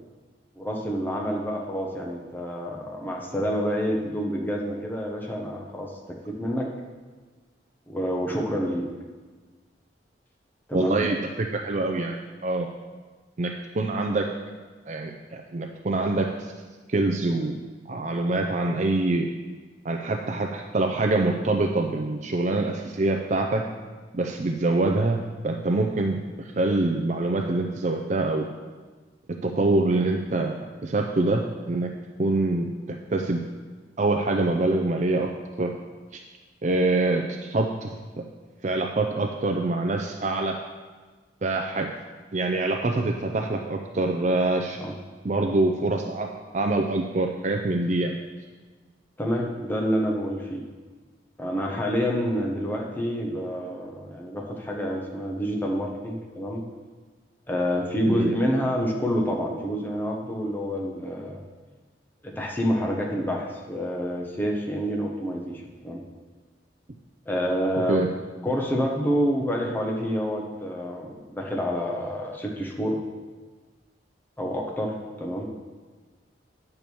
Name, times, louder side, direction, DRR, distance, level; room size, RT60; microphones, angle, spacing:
voice 1, 0.6-6.7 7.9-8.8 10.7-11.0 44.8-44.9 49.2-50.6 51.4-56.6 57.5-61.4 62.2-66.0 67.3-68.0 68.4-73.0 74.4-75.5, equal, 10° left, -1 dB, 0.9 m, -28 dB
voice 2, 10.7-12.7 13.4-14.3 14.9-16.5 16.9-17.6 17.9-19.3 19.8-23.6 24.1-28.4 29.4-31.9 32.2-33.4 34.0-35.3 35.6-35.7 36.1-36.2 36.6-37.9 38.6-40.6 41.4-41.9 42.3-44.8 45.2-46.3 46.5-48.2 58.1-58.3 67.8-68.1, right 2 dB, 40° right, 3 dB, 0.5 m, -25 dB
8.7 x 4.6 x 6.9 m, 1.4 s
head